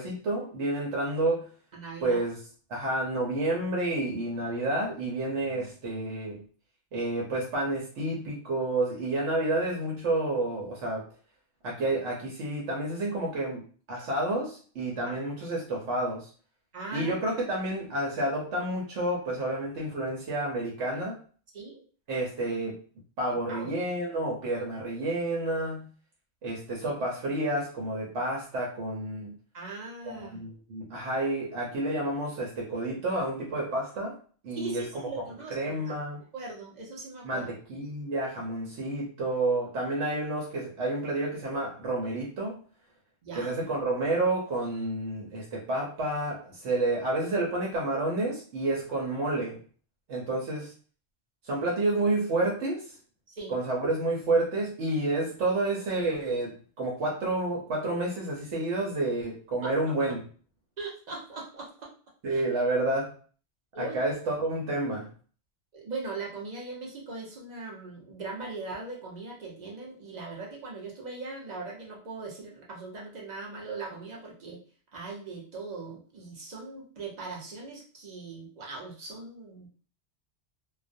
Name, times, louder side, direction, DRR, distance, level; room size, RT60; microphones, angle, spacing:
voice 1, 0.0-1.5 2.0-2.4 2.7-6.4 6.9-11.0 11.6-16.3 16.9-21.2 22.1-22.8 23.2-25.9 26.4-29.4 30.0-34.2 34.4-36.2 37.2-42.6 43.4-49.6 50.1-50.7 51.4-52.9 53.5-60.2 62.2-63.1 63.8-65.1, right 2 dB, 80° right, -2 dB, 1.0 m, -30 dB
voice 2, 1.7-2.2 15.0-15.1 16.7-17.2 21.5-21.8 23.5-23.7 29.5-30.4 34.6-35.9 36.3-37.5 43.2-43.6 53.3-53.6 59.6-59.9 60.8-61.9 62.3-62.4 63.7-64.0 65.7-74.6 74.9-79.7, right 3 dB, 45° right, -3 dB, 0.8 m, -40 dB
2.4 x 2.0 x 2.5 m, 0.42 s
omnidirectional pair, 1.2 m